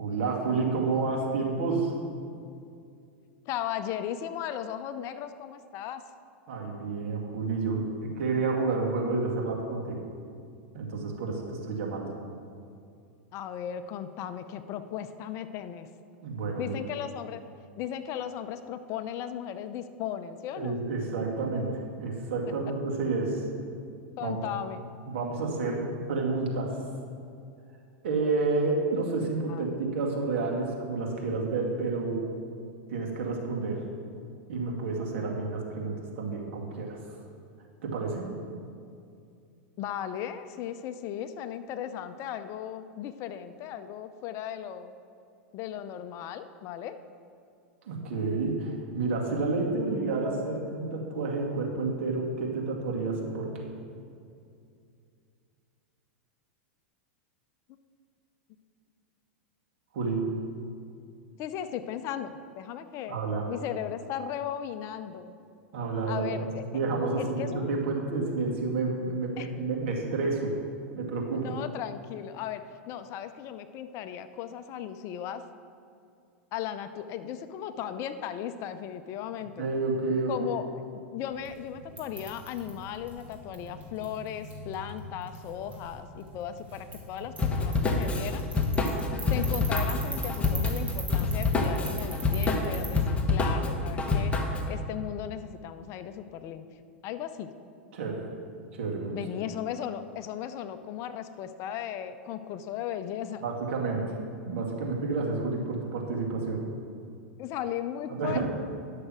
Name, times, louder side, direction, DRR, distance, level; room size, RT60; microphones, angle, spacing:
voice 1, 0.0-1.9 6.5-10.0 10.7-12.1 16.2-16.8 20.6-23.5 24.2-24.4 25.1-26.8 28.0-32.3 32.9-33.8 34.5-37.0 37.8-38.2 47.9-53.7 59.9-60.3 63.1-63.5 65.7-66.4 66.7-70.6 70.9-71.5 79.6-80.6 97.9-98.3 98.7-99.2 103.4-104.2 104.4-106.7 108.1-108.5, right 3 dB, 65° right, 0 dB, 2.2 m, -30 dB
voice 2, 3.5-6.0 13.3-15.9 16.6-17.4 17.8-20.8 24.2-24.9 29.5-29.6 39.8-44.9 45.5-47.0 61.4-63.2 63.5-65.3 66.1-66.6 67.2-67.7 69.4-69.5 71.4-75.4 76.5-79.7 80.3-80.7 80.9-88.5 89.3-94.3 94.7-96.7 97.0-97.5 99.1-103.4 107.4-108.4, left 10 dB, 45° left, 11 dB, 0.6 m, -36 dB
sound 1, 81.3-93.0, right 2 dB, 20° right, 2.9 m, -43 dB
Drum kit / Drum, 87.4-94.7, left 3 dB, 15° left, 1.2 m, -27 dB
10.5 x 6.6 x 6.2 m, 2.4 s
hypercardioid pair, 110°, 7 cm